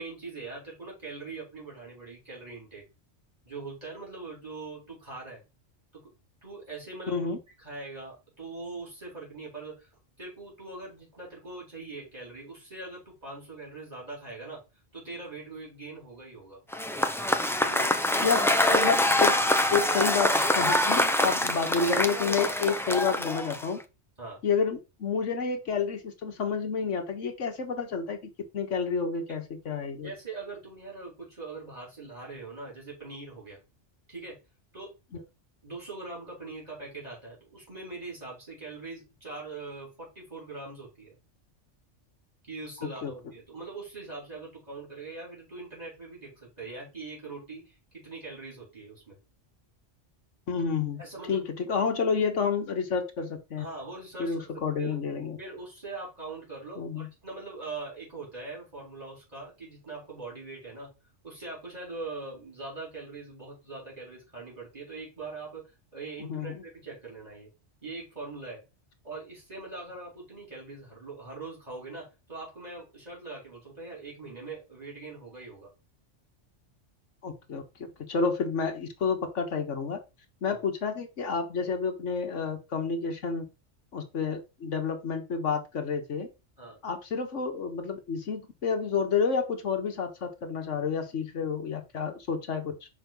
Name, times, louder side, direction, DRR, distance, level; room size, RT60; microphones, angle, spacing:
voice 1, 0.0-2.8 3.4-5.4 6.0-6.1 6.4-7.2 7.6-9.9 10.2-14.6 14.9-16.6 17.6-18.3 18.8-19.4 24.2-24.4 29.3-29.4 30.0-33.6 34.1-34.4 34.7-34.9 35.6-41.1 42.4-49.2 51.0-51.5 53.6-55.0 55.4-60.9 61.2-65.6 65.9-67.5 67.8-68.6 69.0-75.7 80.5-80.6 86.6-86.8, right 3 dB, 30° right, -4 dB, 4.8 m, -42 dB
voice 2, 7.1-7.4 18.2-19.4 19.7-23.8 24.4-30.1 35.1-35.2 42.8-43.1 50.5-51.0 51.3-53.6 54.2-55.4 56.8-57.1 66.2-66.6 77.2-77.6 78.1-80.0 80.4-83.4 83.9-86.3 86.8-92.7, left 5 dB, 75° left, 6 dB, 1.5 m, -30 dB
Cheering / Applause / Crowd, 16.7-23.8, left 1 dB, 5° left, 0.4 m, -25 dB
6.0 x 4.6 x 5.4 m, 0.27 s
omnidirectional pair, 1.2 m